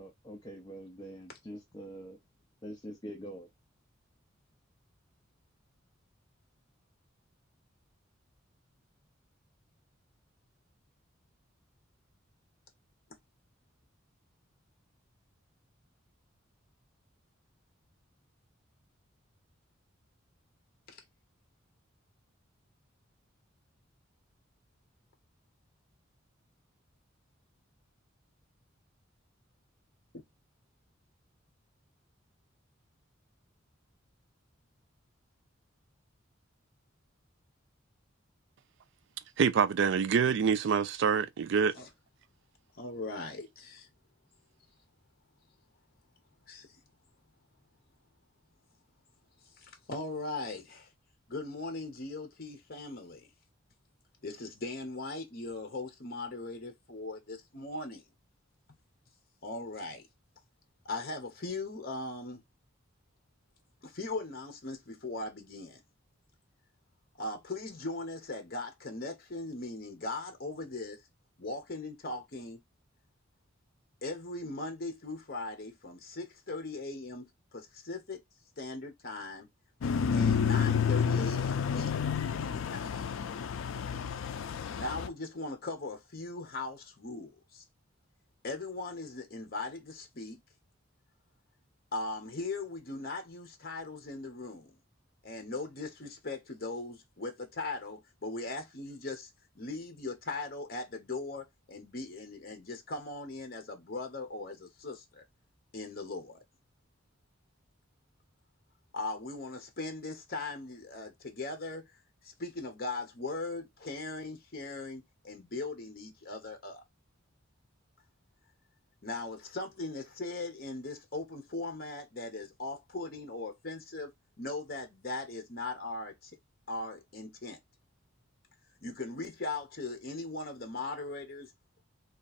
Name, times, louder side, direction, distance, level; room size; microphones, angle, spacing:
voice 1, 0.0-2.2 2.6-3.5, equal, 20° left, 0.6 m, -45 dB
voice 2, 39.4-41.8, right 6 dB, 65° right, 0.4 m, -26 dB
voice 3, 42.8-43.9 46.5-46.8 49.6-50.9 51.3-53.3 54.2-58.0 59.4-60.0 60.8-62.4 63.8-65.8 67.2-71.0 71.4-72.6 74.0-77.2 77.5-78.2 78.6-79.5 80.1-82.9 84.7-87.6 88.4-90.4 91.9-94.7 95.2-99.3 99.5-105.2 105.7-106.4 108.9-111.9 112.2-116.8 119.0-124.1 124.4-126.3 126.7-127.6 128.8-131.5, left 2 dB, 50° left, 1.0 m, -39 dB
Traffic ambience, 79.8-85.1, left 6 dB, 80° left, 0.4 m, -30 dB
3.1 x 2.4 x 4.0 m
head